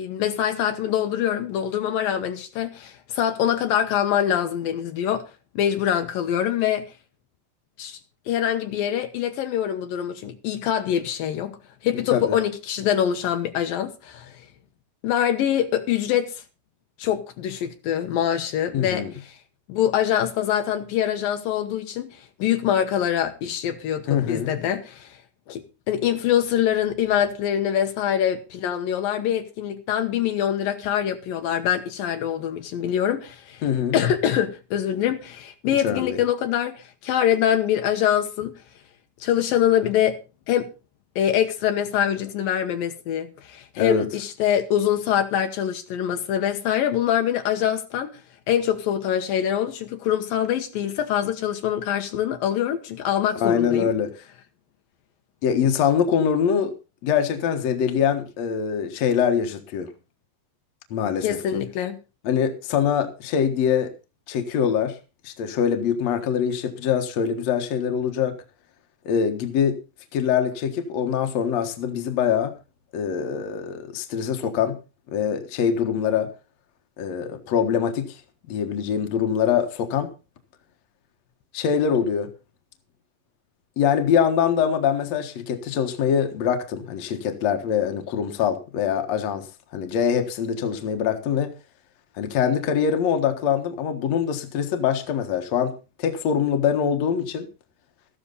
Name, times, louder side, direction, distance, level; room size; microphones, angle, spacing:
voice 1, 0.0-5.2 5.6-6.9 7.8-8.0 8.3-11.6 11.8-14.4 15.0-16.4 17.0-19.0 19.7-25.2 25.5-33.6 33.9-38.5 39.2-40.2 40.5-40.7 41.2-48.2 48.5-53.9 61.2-62.0, left 10 dB, 75° left, 2.8 m, -24 dB
voice 2, 18.7-19.1 24.1-24.5 33.6-34.0 35.8-36.2 43.8-44.1 53.4-54.1 55.4-56.7 57.0-59.9 60.9-61.4 62.2-63.9 64.3-65.0 65.2-68.4 69.1-69.8 70.1-72.5 72.9-74.8 75.1-76.3 77.0-78.2 78.5-80.1 81.5-82.3 83.8-89.5 89.7-91.5 92.2-95.7 96.0-97.5, left 8 dB, 55° left, 2.3 m, -23 dB
14.0 x 12.5 x 4.0 m
omnidirectional pair, 4.2 m